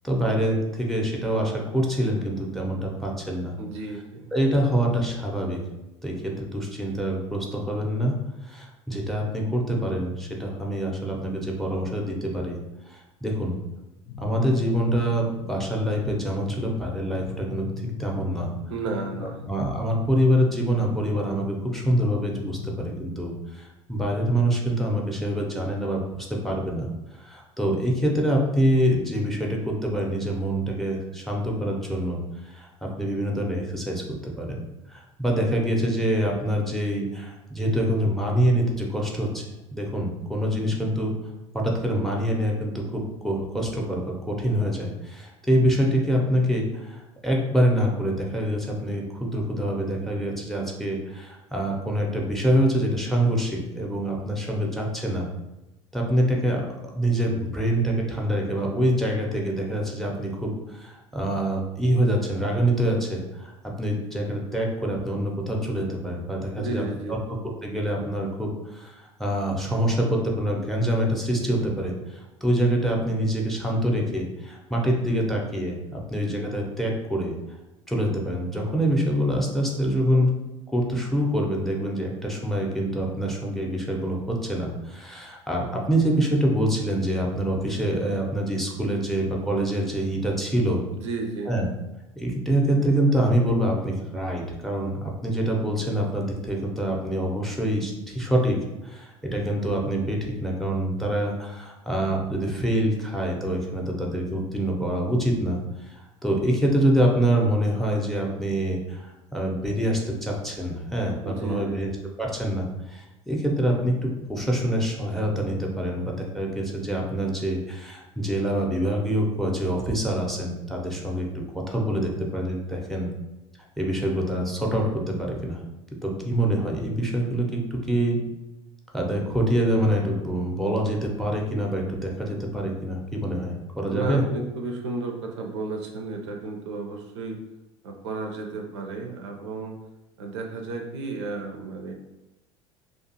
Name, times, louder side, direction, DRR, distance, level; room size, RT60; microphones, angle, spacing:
voice 1, 0.0-3.5 4.3-5.6 6.0-8.1 8.4-12.6 12.9-13.6 14.2-18.5 19.5-32.7 33.0-34.6 34.9-39.4 39.7-41.1 41.5-55.3 55.9-56.6 56.9-66.8 67.1-67.4 67.6-77.3 77.9-80.3 80.7-90.8 91.5-91.7 92.2-98.6 98.8-111.9 112.2-121.3 121.5-123.1 123.8-125.6 126.0-128.2 128.9-134.2, right 1 dB, ahead, -1 dB, 0.6 m, -25 dB
voice 2, 3.6-4.3 18.7-19.4 66.6-67.2 90.9-91.5 111.2-111.8 133.9-137.4 137.8-139.8 140.2-141.9, right 3 dB, 70° right, 2 dB, 0.4 m, -33 dB
sound 1, 14.1-22.9, left 6 dB, 55° left, 0.4 m, -38 dB
2.5 x 2.4 x 2.7 m, 0.99 s
figure-of-eight pair, 65°, 16 cm